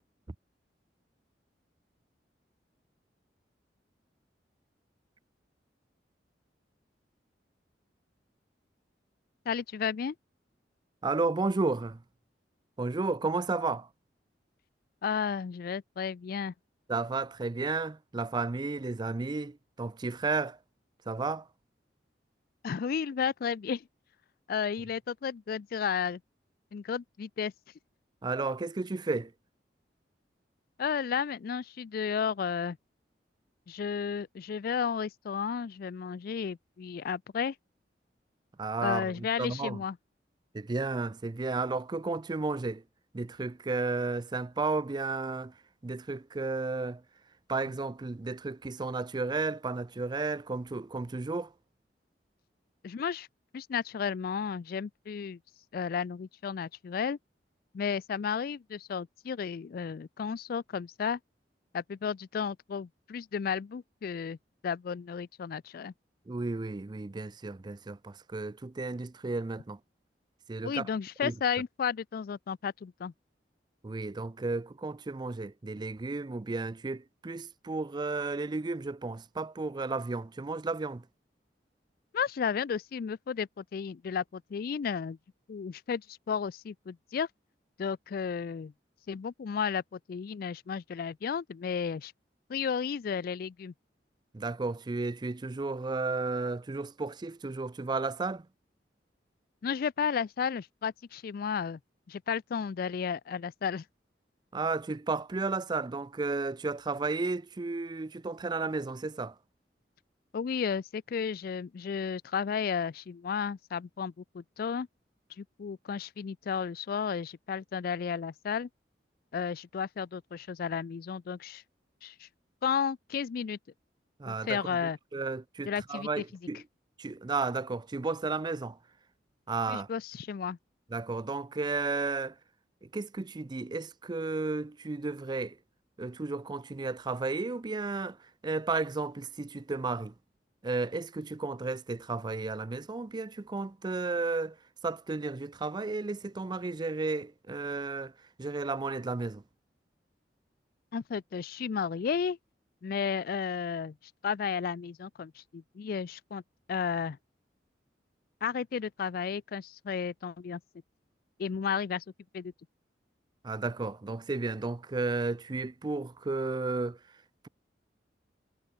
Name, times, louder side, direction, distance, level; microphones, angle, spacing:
voice 1, 9.5-10.1 15.0-16.5 22.6-23.8 24.5-26.2 26.7-27.5 30.8-32.8 33.7-37.5 38.8-40.0 52.8-53.3 53.5-55.4 55.7-57.2 57.7-61.2 61.7-64.4 64.6-65.9 70.6-73.1 82.1-85.2 85.5-87.3 87.8-88.7 89.1-92.1 92.5-93.7 99.6-101.8 102.1-103.8 110.3-114.9 115.4-118.7 119.3-121.6 122.0-122.3 122.6-123.6 124.3-125.0 125.7-126.2 129.7-130.6 150.9-152.4 152.8-153.9 154.2-156.4 156.7-157.2 158.4-160.6 161.4-162.0 162.3-162.5, left 6 dB, 55° left, 0.3 m, -33 dB
voice 2, 11.0-12.0 12.8-13.9 16.9-20.6 21.1-21.5 28.2-29.3 38.6-39.1 39.4-39.8 40.5-42.8 43.1-45.5 45.8-47.0 47.5-51.5 66.3-69.8 70.5-70.9 71.2-71.3 73.8-81.0 94.3-98.5 104.5-109.3 124.2-126.6 127.0-128.8 129.5-129.9 130.9-132.4 132.8-135.6 136.0-138.2 138.4-140.1 140.6-144.6 144.8-148.1 148.4-149.4 163.4-167.0, right 3 dB, 25° right, 0.4 m, -33 dB
head